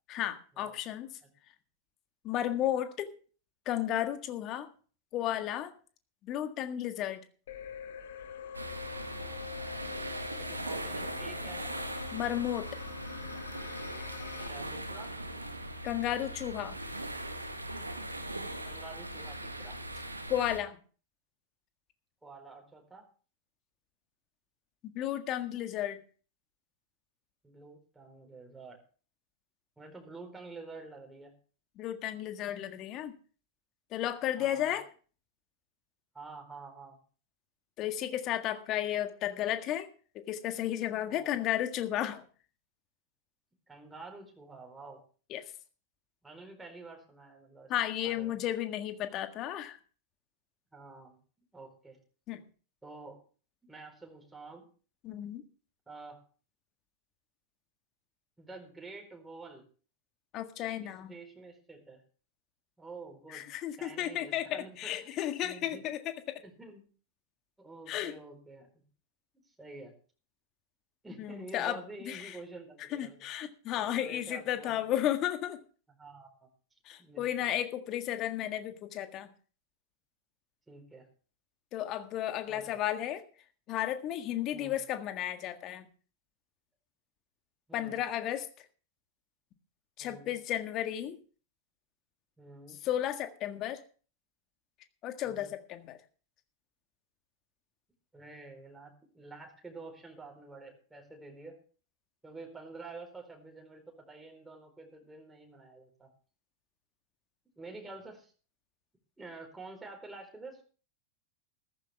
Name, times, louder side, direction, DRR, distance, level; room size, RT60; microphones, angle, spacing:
voice 1, 0.1-1.1 2.2-3.1 3.6-4.7 5.1-5.7 6.2-7.2 12.1-12.7 15.8-16.8 20.3-20.8 24.8-26.0 31.8-33.1 33.9-34.8 37.8-39.9 40.3-42.2 45.3-45.4 47.7-49.8 52.3-52.4 55.0-55.4 60.3-61.1 63.3-66.0 66.3-66.4 67.9-68.1 71.2-72.4 72.9-75.6 76.8-79.3 81.7-83.2 83.7-85.9 87.7-88.5 90.0-91.2 92.8-93.8 95.0-96.0, left 12 dB, 35° left, 8 dB, 1.7 m, -33 dB
sound 1, 7.5-14.5, left 8 dB, 55° left, 1.5 m, -45 dB
sound 2, 8.5-20.6, right 1 dB, 85° right, 1.7 m, -40 dB
voice 2, 10.4-11.8 14.2-15.1 18.6-19.8 22.2-23.0 27.4-28.8 29.8-31.3 34.4-34.7 36.1-37.0 41.1-41.4 43.7-45.0 46.2-47.7 48.0-48.3 50.7-51.1 51.5-52.0 52.8-53.2 53.6-54.7 55.9-56.2 58.4-59.6 60.8-62.0 62.8-63.5 63.8-65.8 66.4-66.8 67.6-68.8 69.5-69.9 71.0-73.2 74.0-74.9 76.0-76.5 77.0-77.5 80.7-81.1 82.5-82.8 84.5-84.8 87.7-88.0 90.0-90.3 92.4-92.8 95.2-95.5 98.1-101.6 102.2-106.1 107.6-108.3 109.2-110.6, right 3 dB, 10° right, 2 dB, 4.3 m, -49 dB
14.5 x 14.5 x 3.5 m, 0.40 s
figure-of-eight pair, 90°, 0 cm